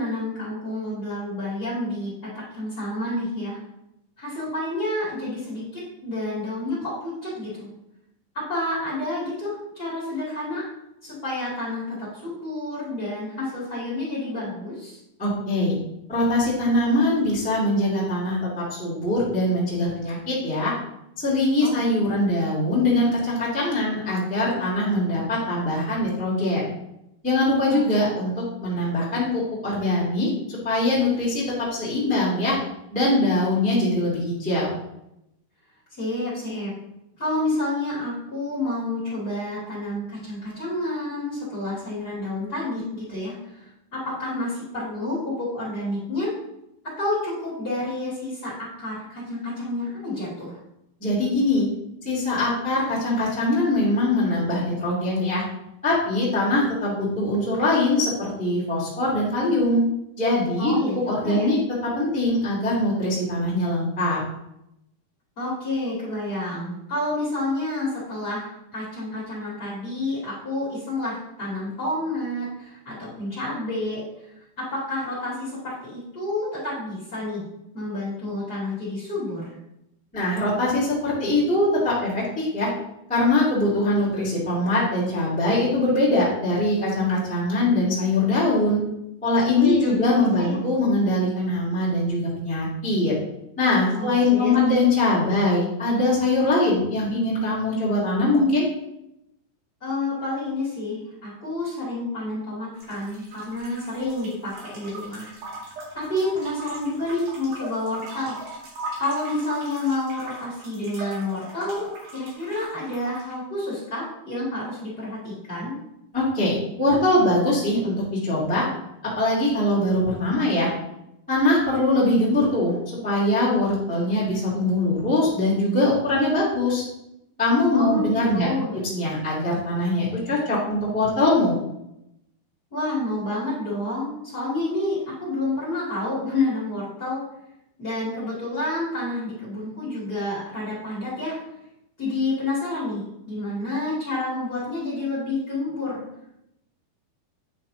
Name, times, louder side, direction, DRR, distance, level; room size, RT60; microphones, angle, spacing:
voice 1, 0.0-3.6 4.2-7.7 8.3-10.6 11.0-15.0 21.6-21.7 27.7-27.8 36.0-36.7 37.2-46.3 47.0-50.6 60.6-61.5 65.4-74.0 74.6-77.4 77.7-79.5 89.5-90.6 93.9-94.7 99.8-105.3 105.9-108.4 109.0-115.8 127.7-128.8 132.7-137.2 137.8-141.4 142.0-146.0, left 2 dB, 25° left, -8 dB, 2.9 m, -29 dB
voice 2, 15.2-15.8 16.1-20.7 21.2-26.7 27.2-32.6 32.9-34.7 51.0-51.7 52.0-55.4 55.8-59.8 60.2-60.7 61.1-61.6 61.9-64.2 80.1-82.7 83.1-88.8 89.2-93.1 93.6-98.7 116.1-118.7 119.2-120.7 121.3-122.8 123.0-126.8 127.4-128.5 128.9-131.5, left 2 dB, 5° left, -9 dB, 2.2 m, -22 dB
sound 1, 102.7-113.3, right 2 dB, 65° right, 3.8 m, -40 dB
9.5 x 6.4 x 2.9 m, 0.84 s
omnidirectional pair, 4.6 m